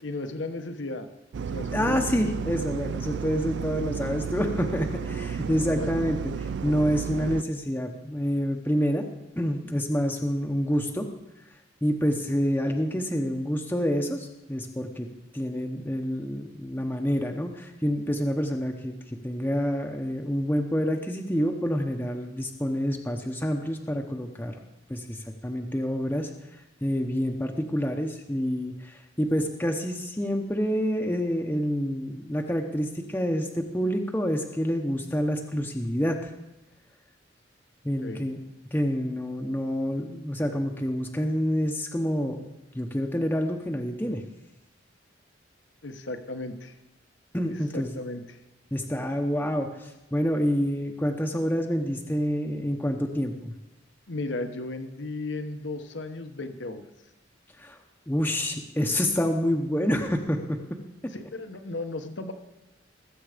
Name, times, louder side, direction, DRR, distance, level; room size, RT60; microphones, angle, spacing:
voice 1, 0.0-1.1 1.4-2.1 5.8-5.9 38.0-38.2 45.8-46.7 47.5-48.4 54.1-56.8 61.1-62.3, left 2 dB, 80° left, 7 dB, 1.1 m, -35 dB
sound 1, 1.3-7.4, right 6 dB, 70° right, 0.4 m, -32 dB
voice 2, 1.7-9.1 9.4-11.1 11.8-15.1 15.3-18.9 19.2-24.5 24.9-26.3 26.8-36.3 37.8-38.4 38.7-42.4 42.7-44.2 47.3-48.0 48.7-53.5 57.6-57.8 58.1-60.6, equal, 10° left, 2 dB, 0.9 m, -27 dB
19.5 x 7.9 x 5.1 m, 0.98 s
head